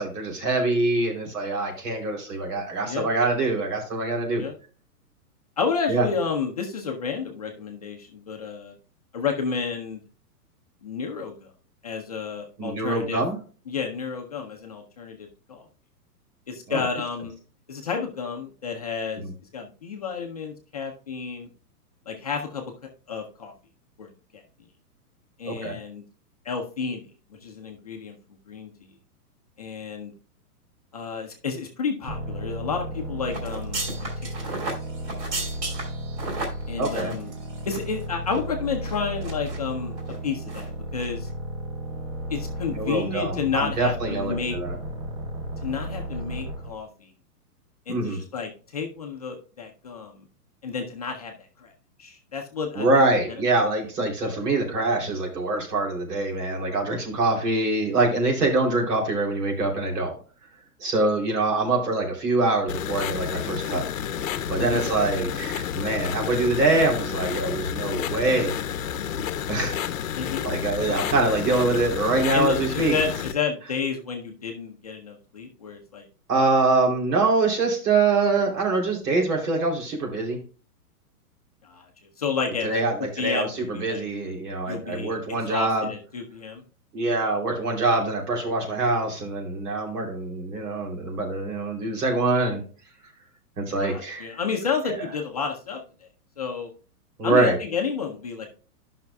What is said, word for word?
like they're just heavy, and it's like, oh, I can't go to sleep. I got I got something Yep. I gotta do. I got something I gotta do. Yep. I would actually, Yeah. um, this is a random recommendation, but uh, I recommend NeuroGum as a Neuro alternative. gum? Yeah, NeuroGum as an alternative to coffee. It's Oh, got interesting. um, it's a type of gum that has Mhm. it's got B vitamins, caffeine, like half a cup of, co- of coffee worth of caffeine, Okay. and L-theanine, which is an ingredient from green tea, and uh, it's, it's it's pretty popular. A lot of people like um like take it with them in the morning. And Okay. um, it's it, I I would recommend trying like um a piece of that because it's Neuro convenient to gum. I'm not have definitely to gonna look into make that. to not have to make coffee and to just Mhm. like take one of the that gum and then to not have that crash. That's what I think the Right. Yeah. benefit Like, it's like, so for me, the crash is like the worst part of the day, man. Like, I'll drink some coffee. Like, and they say don't drink coffee right when you wake up, and I don't. So, you know, I'm up for like a few hours before I get like my first cup. But then it's like, man, halfway through the day, I'm just like, yo, there's no way. Mhm. Like, I, I'm kind of like dealing with it right now And as we is speak. that is that days when you didn't get enough sleep where it's like Um, no, it's just, uh, I don't know, just days where I feel like I was just super busy. gotcha. So like Like at today, I, like two today I was P M you'll super be like busy. You know, I, you'll I be worked one exhausted job. at two P M? Yeah, I worked one job, then I pressure washed my house, and then now I'm working, you know, and I'm about to, you know, do the second one. And it's like, Gotcha. I mean, it sounds like you yeah, did a lot of stuff today. So, I mean, I right. think anyone would be like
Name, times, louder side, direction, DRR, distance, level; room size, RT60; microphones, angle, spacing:
voice 1, 0.0-4.4 5.9-6.1 12.6-13.4 16.7-16.8 19.1-19.3 25.4-25.8 36.8-37.1 42.7-44.7 47.9-48.2 52.7-60.1 60.8-63.8 64.5-68.6 69.5-69.8 70.4-72.9 76.3-80.4 82.6-85.9 86.9-92.6 93.6-94.4 94.8-95.1 97.2-97.6, right 2 dB, 80° right, 0 dB, 3.2 m, -24 dB
voice 2, 5.6-8.7 9.1-10.0 10.8-11.5 11.8-13.2 13.7-15.7 16.5-17.3 17.7-19.2 19.5-21.5 22.1-22.7 23.1-23.5 24.0-24.4 25.4-26.0 26.4-28.2 28.5-28.9 29.6-30.1 30.9-34.1 34.4-34.6 35.4-35.7 36.7-37.3 37.7-40.0 40.2-41.3 42.3-44.6 45.6-47.1 47.9-50.2 50.6-51.7 52.0-52.9 53.3-53.6 64.6-64.9 70.1-70.5 72.3-76.1 81.6-81.9 82.2-82.8 83.2-84.0 84.7-86.6 93.8-96.1 96.4-96.7 97.2-98.5, left 5 dB, 25° left, 1 dB, 0.5 m, -31 dB
sound 1, 32.1-46.8, right 1 dB, 20° right, 0.5 m, -34 dB
sound 2, 33.3-38.0 38.3-38.4 38.8-39.6 40.0-40.2 40.5-40.7 41.0-41.1, right 2 dB, 45° right, 2.8 m, -34 dB
sound 3, 62.7-73.3, left 9 dB, 55° left, 0.7 m, -30 dB
13.0 x 5.8 x 2.2 m, 0.38 s
hypercardioid pair, 170°, 47 cm